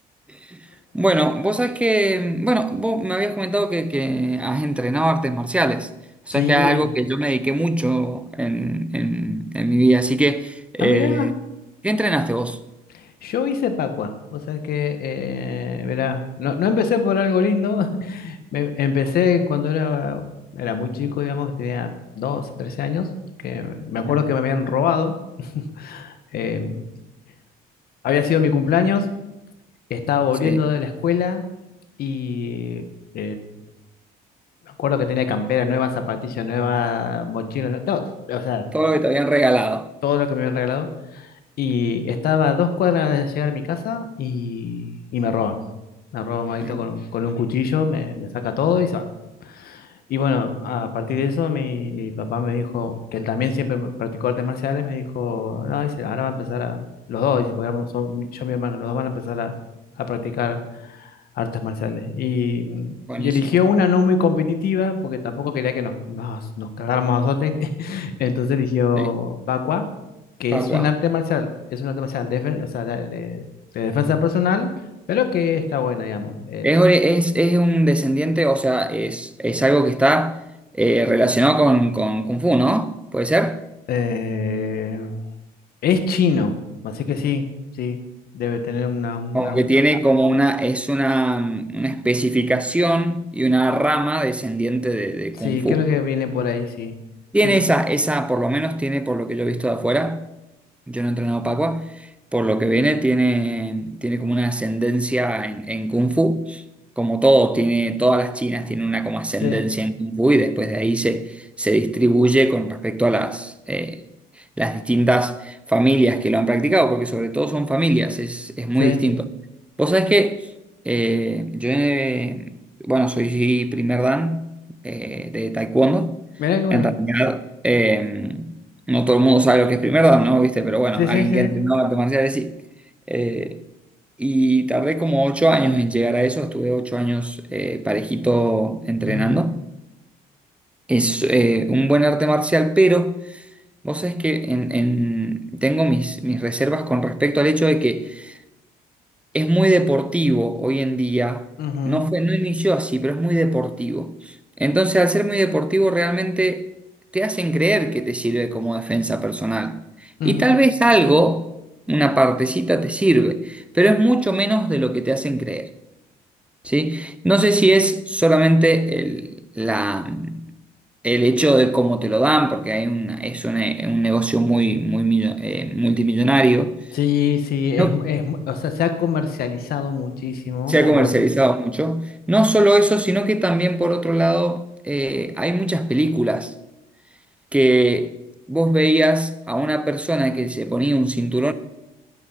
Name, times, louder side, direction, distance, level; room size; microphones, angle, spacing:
voice 1, 0.9-5.9 6.3-11.3 11.8-12.6 24.0-24.2 30.4-30.6 38.7-39.9 46.6-46.8 63.1-63.3 69.0-69.1 70.5-70.9 76.6-80.4 80.7-83.6 89.3-95.8 97.3-100.2 100.9-101.9 102.3-106.6 107.0-114.0 114.6-119.3 119.8-120.5 120.8-124.5 124.8-126.1 126.7-128.5 128.9-132.6 133.1-133.6 134.2-139.6 140.9-143.4 143.8-148.4 149.3-151.5 151.9-156.7 157.1-159.8 160.2-161.5 161.9-165.7 166.6-170.4 171.0-176.8 177.8-178.0 180.7-186.5 187.5-188.1 188.5-191.5, right 1 dB, 5° right, 0.7 m, -20 dB
voice 2, 6.3-6.9 10.8-11.3 12.9-20.2 20.5-23.1 23.4-26.9 28.0-29.1 29.9-31.4 32.0-32.8 33.1-33.4 34.7-38.0 38.3-38.6 40.0-41.3 41.6-45.6 46.1-49.0 49.4-59.5 60.0-69.8 70.4-73.5 73.7-74.7 75.1-76.7 83.9-85.1 85.8-86.6 86.8-87.4 87.8-88.0 88.3-89.7 95.4-96.9 97.4-97.6 109.4-109.6 118.8-119.0 126.4-126.9 131.0-131.5 139.1-139.4 151.6-152.0 160.2-160.5 176.9-181.1, left 6 dB, 65° left, 1.6 m, -23 dB
10.5 x 9.8 x 5.8 m
cardioid pair, 110°, 17 cm